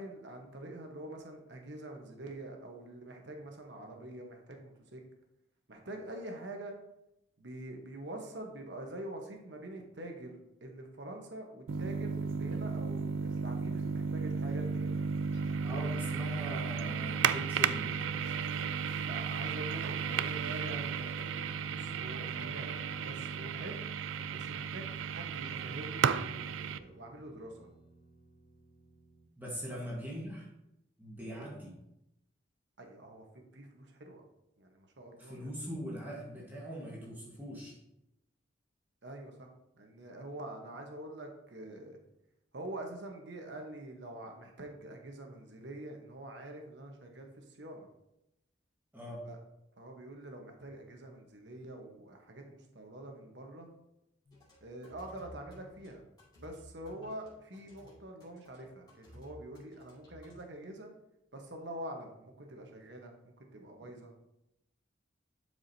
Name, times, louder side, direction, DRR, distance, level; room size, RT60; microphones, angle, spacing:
voice 1, 0.0-5.0 5.7-6.7 7.4-15.0 19.1-21.3 21.7-23.8 24.3-27.7 29.7-29.8 31.3-31.5 32.8-34.2 34.6-35.5 39.0-39.5 39.8-42.0 42.5-47.9 49.3-49.4 49.8-53.7 54.6-56.0 56.4-60.9 61.3-64.1, right 1 dB, 65° right, 2 dB, 1.1 m, -45 dB
sound 1, 11.7-26.8, right 6 dB, 80° right, 0.3 m, -34 dB
sound 2, 15.3-29.3, right 1 dB, 65° left, 1.1 m, -52 dB
voice 2, 15.6-18.0 29.4-30.5 31.0-31.8 35.2-37.8 48.9-49.2, equal, 10° right, -5 dB, 1.4 m, -42 dB
sound 3, 54.2-60.4, left 1 dB, 20° left, 2.4 m, -56 dB
11.5 x 4.8 x 2.7 m, 0.86 s
head